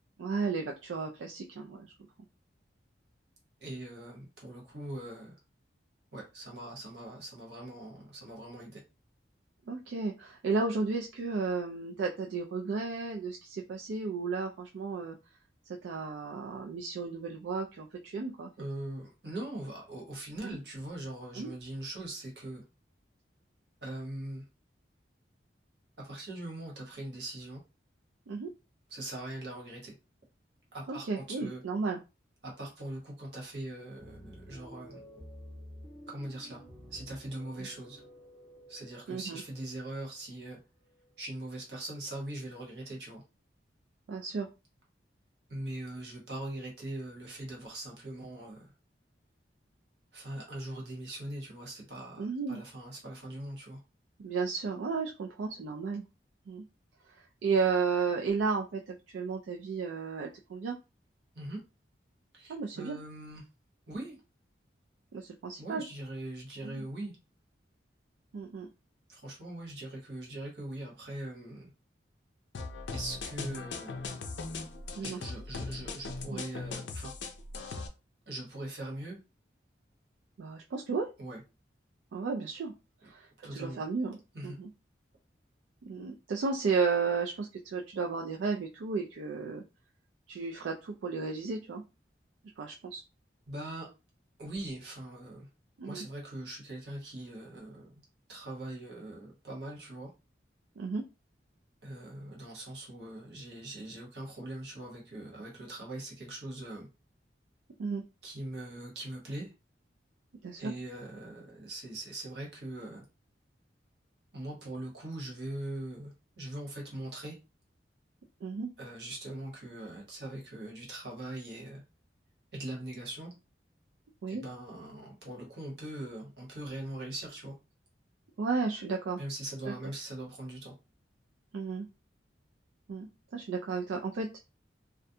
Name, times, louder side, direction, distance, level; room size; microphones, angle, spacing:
voice 1, 0.2-1.9 9.7-15.1 15.8-18.5 20.4-20.6 21.4-21.5 28.3-28.5 30.9-32.0 39.1-39.4 44.1-44.5 52.2-52.6 54.2-56.0 56.5-56.6 57.1-60.8 62.5-63.0 65.1-65.8 66.6-66.8 68.3-68.7 75.0-75.2 76.3-76.4 80.4-81.1 82.1-82.7 83.0-84.2 84.4-84.7 85.8-89.6 90.3-91.8 92.6-93.0 95.8-96.0 100.8-101.0 107.8-108.0 110.4-110.7 118.4-118.7 124.2-124.4 128.4-129.2 129.7-129.8 131.5-131.9 132.9-134.4, right 4 dB, 80° right, 0.4 m, -33 dB
voice 2, 3.6-5.4 6.1-8.8 18.6-22.6 23.8-24.4 26.0-27.6 28.9-29.9 30.7-31.6 32.4-35.0 36.1-36.6 36.9-38.0 38.7-40.6 41.2-43.2 45.5-48.7 50.1-53.8 61.3-61.6 62.3-63.4 63.9-64.2 65.6-67.2 69.1-71.7 72.9-74.1 75.0-77.1 78.3-79.2 81.2-81.4 83.4-83.8 84.3-84.6 93.5-93.9 94.4-95.5 95.8-100.1 101.8-106.9 108.2-109.5 110.6-113.0 114.3-117.4 118.8-121.8 122.5-123.3 124.3-127.5 129.2-130.7, right 1 dB, 65° right, 1.1 m, -41 dB
sound 1, 34.0-41.5, equal, 15° right, 0.6 m, -52 dB
sound 2, 72.5-77.9, left 4 dB, 75° left, 0.4 m, -39 dB
2.4 x 2.1 x 2.7 m
head